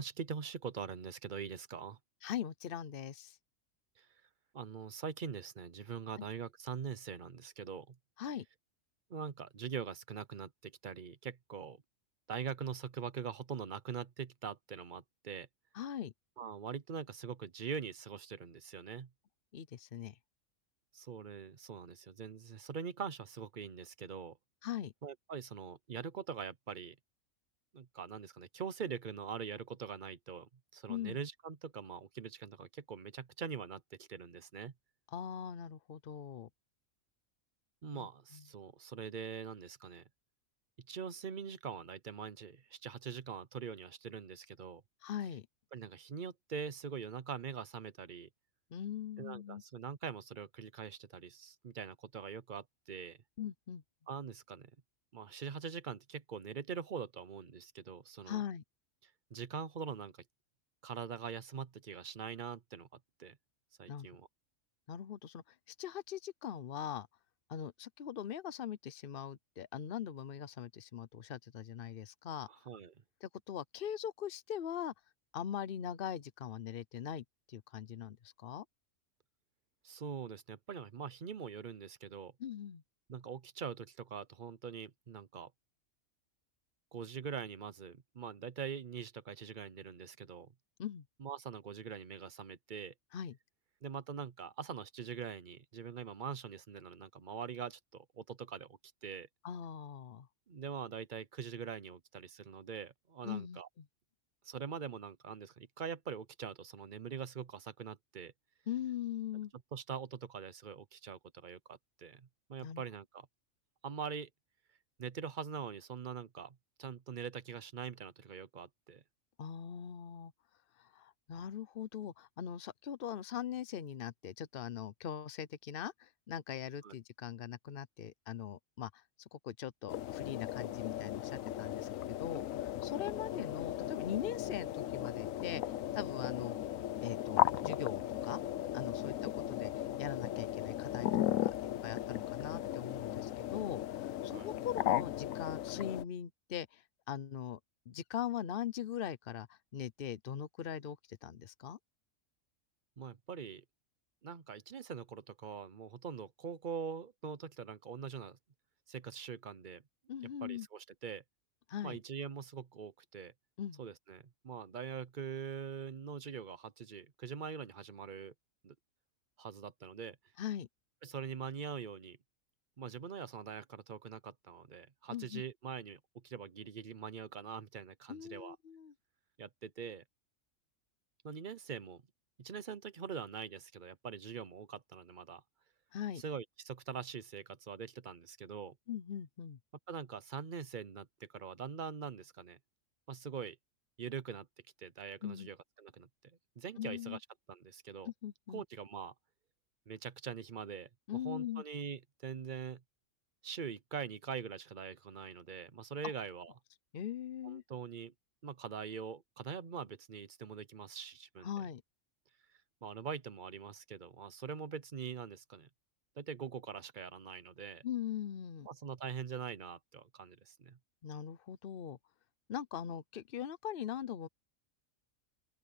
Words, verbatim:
し聞いて欲しいことあるんですけど、いいですか？はい、もちろんです。あの、最近ですね、自分がはい。大学さんねん生なんですけど、はい。なんか授業が少なくなってきたり、結構大学の束縛がほとんどなくなってきたってのもあって、はい。まあ、割となんかすごく自由に過ごしてるんですよね。いいですね。それそうなんですよ。全然それに関してはすごくいいんですけど、はい。まあ、やっぱりその、やることがやっぱり、なんかなんですかね、強制力のあるやることがないと、その寝うん。る時間とか、まあ、起きる時間とか結構めちゃくちゃにはなってきてるんですね。ああ、なるほど。うんまあ、うん。そう、それでなんですかね。一応睡眠時間はだいたい毎日なな、はちじかんは取るようにはしてるんですけど、やっはい。ぱりなんか日によってすごい夜中目が覚めたり、うーで、なんかん。すごい何回もそれを繰り返してたりすみたいなことがよくあって、うんうん。あ、なんですかね、まあ、なな、はちじかんって結構寝れてる方だとは思うんですけど、その、はい。時間ほどのなんか、体が休まった気がしないなってのがあって、最な近は。なるほど。そのなな、はちじかんは、あの、先ほど目が覚めてしまうって、あの、何度も目が覚めてしまうとおっしゃってたじゃないですか。はい。ってことは、継続しては、あんまり長い時間は寝れてないっていう感じなんですか？そうですね、やっぱり、まあ、日にもよるんですけど、うんうん。なんか起きちゃう時とかだとほんとになんかごじぐらいにまず、まあ、だいたいにじとかいちじぐらいに寝るんですけど、うん。まあ、朝のごじぐらいに目が覚めて、はい。で、またなんか朝のしちじぐらいに、自分が今マンションに住んでるので、なんか周りがちょっと音とかで起きて、ああ。で、まあ、だいたいくじぐらいに起きたりするので、あ、うんうんなんか、うん。それまでもなんか、なんですかね、一回やっぱり起きちゃうと、その眠りがすごく浅くなって、うなんーん。かちょっとした音とかですごい起きちゃうことがよくあって、ま、やっなるほど。ぱりなんか、あんまり寝てるはずなのに、そんななんか、ちゃんと寝れた気がしないみたいな時がよくあって。ああ、なるほど。あの、先ほど、あの、さんねん生になって、ちょっと、あの、強制的な、なんかやるっはい。ていう時間がなくなって、あの、ま、すごくちょっとフリーな感じみたいにおっしゃってたんですけど、それまでの、例えばにねん生ん時までって、多分、あの、えっと、授業とか、あの、そういったことでやらなきゃいけない課題とかがいっぱいあったのかなって思うんですけど、その頃の時間睡眠って、あの時間は何時ぐらいから寝て、どのくらいで起きてたんですか？まあ、やっぱり、なんかいちねん生の頃とかは、もうほとんど高校の時となんか同じような生活習慣で、うんうんうん。やっぱり過ごしてて、まあ、はい。いち限もすごく多くて、うん。そうですね、まあ、大学の授業がはちじ、くじまえぐらいに始まるるはずだったので、はい。それに間に合うように、まあ、自分の家はその大学から遠くなかったので、8うんうん。時前に起きればギリギリ間に合うかなみたいなう感じではーん。やってて、まあ、にねん生もいちねん生の時ほどではないですけど、やっぱり授業も多かったので、まだ、はい。すごい規則正しい生活はできてたんですけど、うんうんうん。やっぱなんかさんねん生になってからはだんだんなんですかね、まあ、すごい緩くなってきて、大学うん。の授業が少なくなって、前期は忙うーん。しかったんですけど、うんうんうん。後期がまあ、めちゃくちゃに暇で、うーもうほんとん。に全然週いっかい、にかいぐらいしか大学がないので、ま、それ以あ、外はえ本え。当に、ま、課題を課題は、まあ、別にいつでもできますし、自分で。はい。まあ、アルバイトもありますけど、まあ、それも別になんですかね、だいたい午後からしかやらないので、うんうんうん。ま、そんな大変じゃないなっては感じですね。なるほど。なんか、あの、け夜中に何度も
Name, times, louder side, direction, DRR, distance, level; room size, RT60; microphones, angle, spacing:
voice 1, 0.0-2.0 4.0-4.1 4.5-8.0 9.1-11.8 12.3-15.5 16.4-19.1 20.9-24.4 25.0-27.0 27.7-34.7 37.8-40.0 40.9-44.8 45.7-48.3 49.2-53.2 54.1-54.7 55.1-58.4 59.0-60.1 60.8-62.9 63.2-63.4 63.8-64.3 72.5-72.9 79.8-82.3 83.1-85.5 86.9-90.5 91.2-92.9 93.8-99.3 100.5-103.7 104.4-108.3 109.7-113.3 113.8-114.3 115.0-119.0 126.8-126.9 144.3-144.5 153.0-153.6 154.2-158.4 158.9-159.8 160.4-161.2 161.8-163.3 163.8-168.3 168.6-168.7 169.4-170.2 171.0-172.2 172.8-178.6 179.4-180.0 181.2-182.0 182.4-185.4 186.2-188.7 189.9-192.6 193.1-193.6 194.0-194.5 194.8-197.2 197.5-198.1 198.5-199.1 199.9-200.9 201.2-202.8 203.4-206.5 207.4-208.1 208.4-211.5 212.8-215.7 216.2-217.8 218.7-220.8, right 7 dB, 45° right, 0.9 m, -43 dB
voice 2, 2.2-3.4 8.2-8.4 15.7-16.1 19.5-20.1 24.6-24.9 30.9-31.2 35.1-36.5 37.9-38.1 38.3-38.4 45.0-45.5 48.7-49.6 53.4-53.8 58.3-58.6 63.9-64.1 64.9-67.1 67.5-72.5 73.2-74.9 75.3-78.6 82.4-82.8 90.8-91.0 93.1-93.4 99.4-100.3 103.2-103.6 108.7-109.5 112.6-112.8 119.4-120.3 120.8-128.9 129.3-135.6 135.9-136.6 137.0-138.4 138.7-141.5 141.8-143.8 144.2-146.8 147.1-147.6 147.9-149.5 149.7-151.8 160.1-160.7 161.7-162.0 163.6-163.8 170.4-170.7 175.1-175.4 178.1-178.9 185.9-186.2 188.9-189.6 195.2-195.5 196.8-197.2 198.1-198.6 201.1-201.6 206.9-207.6 211.4-211.8 217.8-218.7 221.0-222.0 222.5-224.3, left 9 dB, 50° left, 0.9 m, -41 dB
sound 1, 129.9-146.0, left 13 dB, 90° left, 1.0 m, -36 dB
open air
omnidirectional pair, 1.4 m